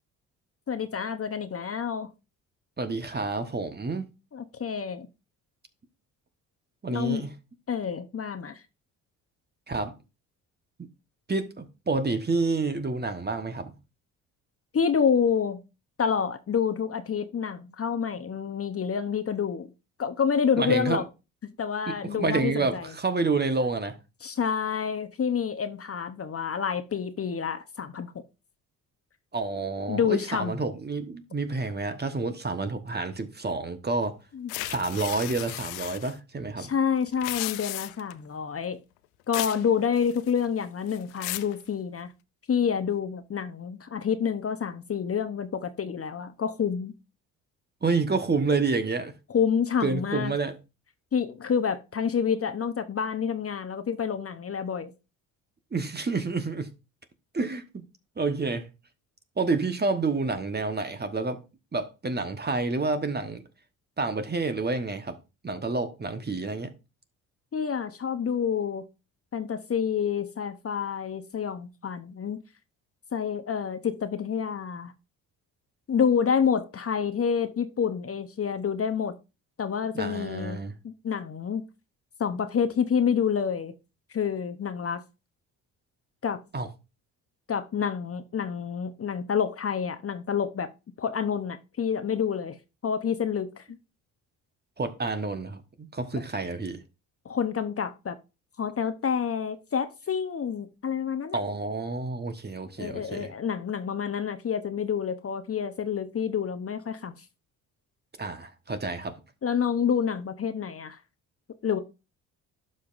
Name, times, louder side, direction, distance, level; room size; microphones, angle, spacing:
voice 1, 0.7-2.1 4.3-5.1 6.9-7.2 7.7-8.6 14.7-15.6 16.0-19.7 20.0-21.1 21.6-22.9 24.2-28.1 29.9-30.6 34.3-34.5 36.6-38.8 39.3-42.1 42.5-46.9 49.3-50.3 51.1-54.9 67.5-68.8 69.3-72.4 73.1-74.9 75.9-79.1 79.6-80.6 80.8-81.6 82.2-83.7 84.1-85.0 86.2-86.4 87.5-90.7 91.0-92.6 92.8-93.6 96.1-96.2 97.2-98.2 98.6-101.4 102.8-107.1 109.4-111.0 111.6-111.8, left 7 dB, 35° left, 0.9 m, -28 dB
voice 2, 2.8-4.1 6.8-7.3 9.7-9.9 11.3-13.7 20.6-21.0 21.9-23.9 29.3-34.1 34.6-36.7 47.8-49.1 49.8-50.6 55.7-56.7 57.3-57.8 58.2-58.7 59.4-61.4 61.7-63.4 64.0-65.2 65.4-66.7 79.9-80.7 86.5-86.7 94.8-96.8 101.3-103.3 108.2-109.1, right 3 dB, 25° right, 1.2 m, -29 dB
sound 1, 34.5-36.1 37.1-38.1 39.3-39.6 40.0-40.5 40.9-41.5, left 19 dB, 80° left, 0.6 m, -35 dB
11.5 x 5.4 x 2.6 m
hypercardioid pair, 55°, 41 cm